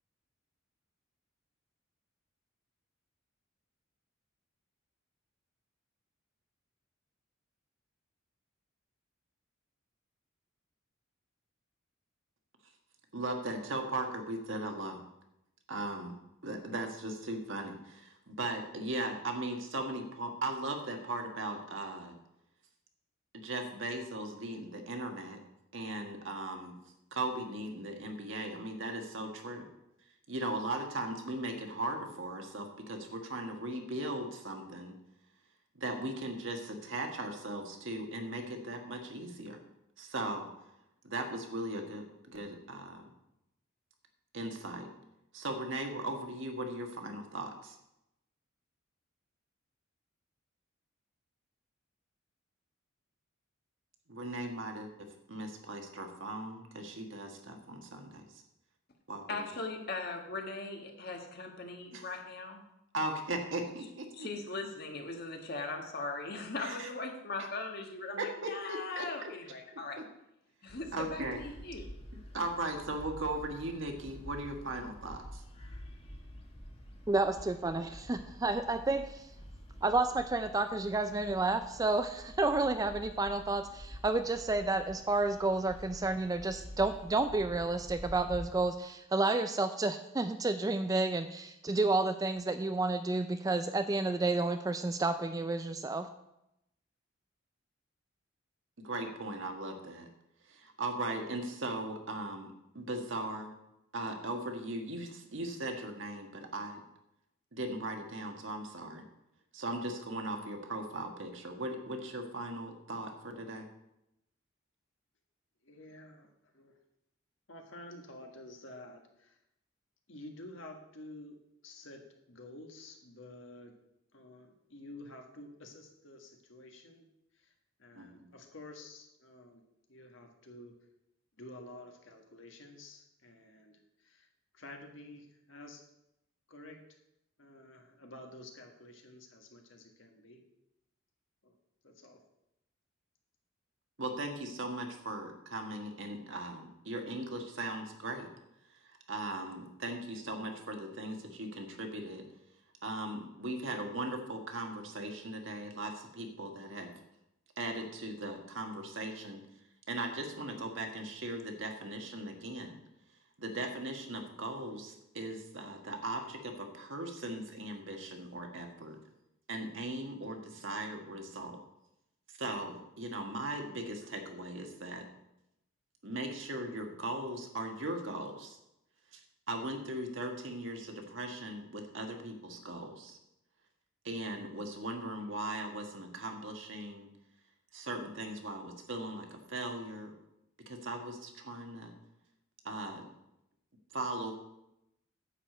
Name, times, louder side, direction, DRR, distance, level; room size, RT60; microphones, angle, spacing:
voice 1, 13.1-15.0 15.7-22.2 23.3-25.4 25.7-26.8 27.1-29.7 30.0-34.9 35.7-39.6 40.0-40.5 41.0-43.0 44.3-44.9 45.3-47.8 54.1-58.4 59.1-59.5 61.9-62.0 62.9-64.3 66.6-66.9 68.2-69.3 69.7-70.0 70.9-71.4 72.3-75.4 98.8-100.1 100.4-103.5 103.9-106.8 107.5-109.0 109.5-113.7 127.9-128.3 144.0-148.3 148.7-152.2 152.8-156.9 157.6-159.4 159.9-162.8 163.4-169.0 169.5-171.6 172.4-175.0 176.0-178.6 179.1-183.2 184.0-187.1 187.7-190.1 190.7-191.9 192.6-193.1 193.9-194.3, right 1 dB, 65° right, 4 dB, 1.5 m, -38 dB
voice 2, 59.3-62.6 64.2-70.0 70.6-71.9, left 3 dB, 50° left, 3 dB, 1.5 m, -39 dB
sound 1, 70.7-88.6, equal, 30° left, 1.3 m, -49 dB
voice 3, 77.1-79.3 79.8-96.1, right 2 dB, 15° right, 9 dB, 0.4 m, -31 dB
voice 4, 115.6-116.7 117.5-119.4 120.1-121.4 121.6-123.8 124.1-127.1 127.3-127.5 127.8-129.6 129.9-130.8 131.4-134.3 134.5-135.8 136.5-137.0 137.4-140.4 141.4-141.5 141.8-142.2, left 1 dB, 65° left, 3 dB, 1.7 m, -51 dB
9.9 x 5.0 x 7.7 m, 0.83 s
head